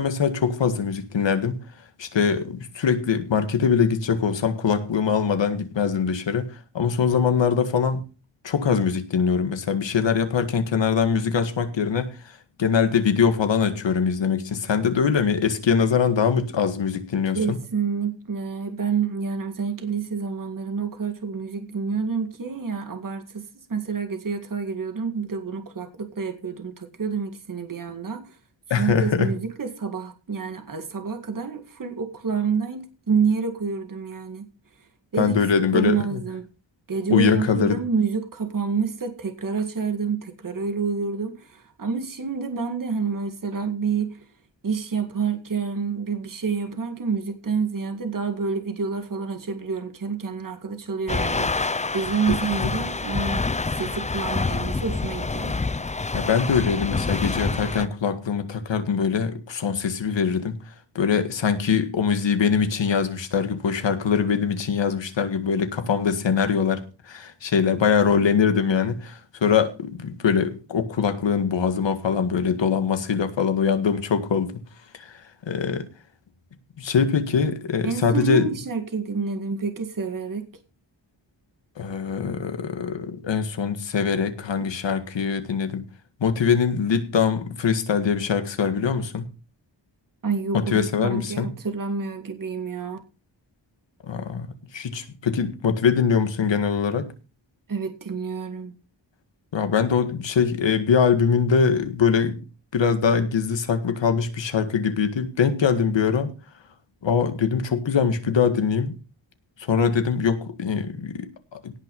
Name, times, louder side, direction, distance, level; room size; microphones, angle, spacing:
voice 1, 0.0-1.6 2.0-8.0 8.4-17.6 28.7-29.3 35.2-36.2 37.1-37.8 52.6-52.7 56.1-60.6 61.0-74.5 75.0-75.9 76.8-78.5 81.8-85.8 86.2-89.3 90.5-91.5 94.1-94.5 94.7-97.1 99.5-102.4 102.7-106.3 107.0-109.0 109.6-111.7, left 6 dB, 75° left, 1.9 m, -23 dB
voice 2, 17.3-28.2 28.8-34.5 35.1-35.4 35.7-36.4 36.9-44.2 44.6-51.7 51.9-55.5 77.8-80.5 90.2-93.0 97.7-98.7, right 5 dB, 45° right, 2.0 m, -28 dB
sound 1, 51.1-57.9, left 3 dB, 15° left, 0.6 m, -27 dB
17.5 x 5.9 x 5.4 m
wide cardioid pair, 100°, 44 cm